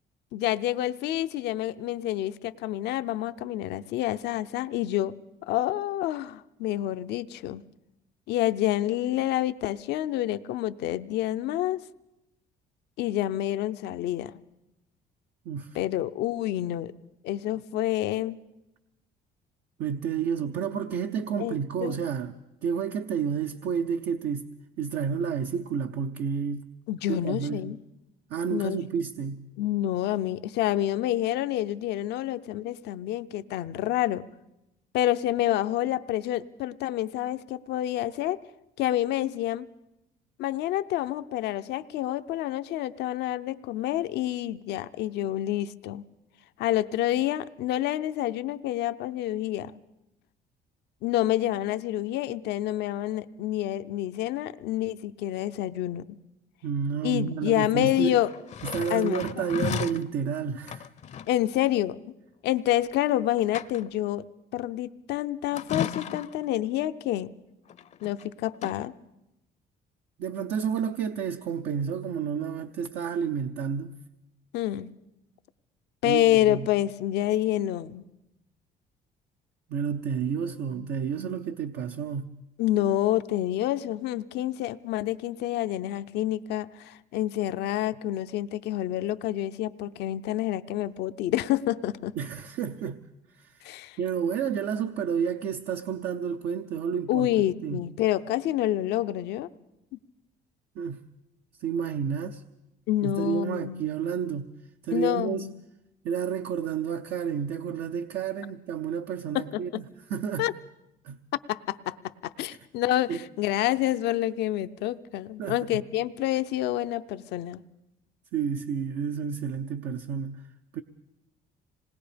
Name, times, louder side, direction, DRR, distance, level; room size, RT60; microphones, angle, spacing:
voice 1, 0.3-5.1 5.5-7.6 8.3-11.8 13.0-14.3 15.7-16.9 17.2-18.4 21.4-21.5 21.8-22.0 26.9-27.8 28.5-28.8 29.6-34.2 34.9-38.4 38.8-39.7 40.4-46.0 46.6-49.7 51.0-56.2 57.0-58.3 58.9-59.5 61.3-62.0 62.4-64.2 64.5-67.3 68.0-68.9 74.5-74.9 76.0-78.0 82.6-92.1 93.6-94.0 97.1-99.5 102.9-103.8 104.9-105.6 109.3-109.4 110.4-110.5 111.5-112.0 112.2-117.6, left 13 dB, 80° left, 12 dB, 0.7 m, -28 dB
voice 2, 15.4-15.8 19.8-24.5 24.8-26.7 27.1-27.7 28.3-29.4 56.6-58.2 58.6-60.9 70.2-73.9 76.0-76.7 79.7-82.3 92.2-93.0 93.4-93.6 94.0-97.3 97.6-97.8 100.8-101.0 101.6-102.4 103.0-104.5 104.8-105.5 106.0-109.8 110.1-110.5 111.0-111.2 113.1-113.2 115.4-115.8 118.3-120.4 120.7-120.8, right 7 dB, 75° right, 6 dB, 0.8 m, -30 dB
Bucket of Jump Rummage, 57.8-60.1 60.6-61.4 62.8-63.0 63.3-64.1 65.5-66.5 67.7-68.3 68.5-68.7, left 8 dB, 45° left, 0.6 m, -35 dB
26.0 x 20.0 x 5.2 m, 0.90 s
cardioid pair, 110°, 17 cm